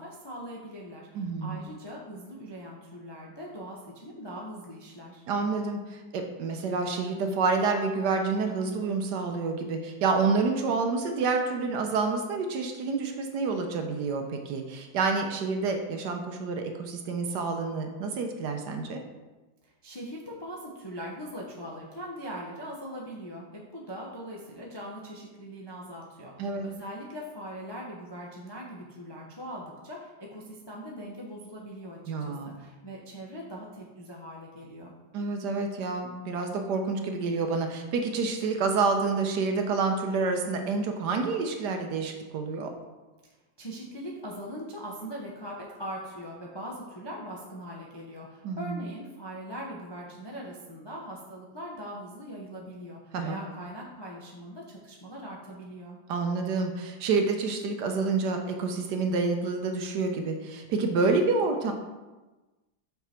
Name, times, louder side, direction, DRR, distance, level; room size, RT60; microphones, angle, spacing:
voice 1, 0.0-5.2 19.6-34.9 43.6-56.0, equal, 30° left, -4 dB, 0.5 m, -41 dB
voice 2, 1.1-1.6 5.3-19.0 26.4-26.7 32.1-32.6 35.1-42.7 48.4-48.8 53.1-53.4 56.1-61.7, right 4 dB, 70° right, 4 dB, 1.2 m, -28 dB
6.0 x 5.7 x 4.3 m, 1.2 s
omnidirectional pair, 2.1 m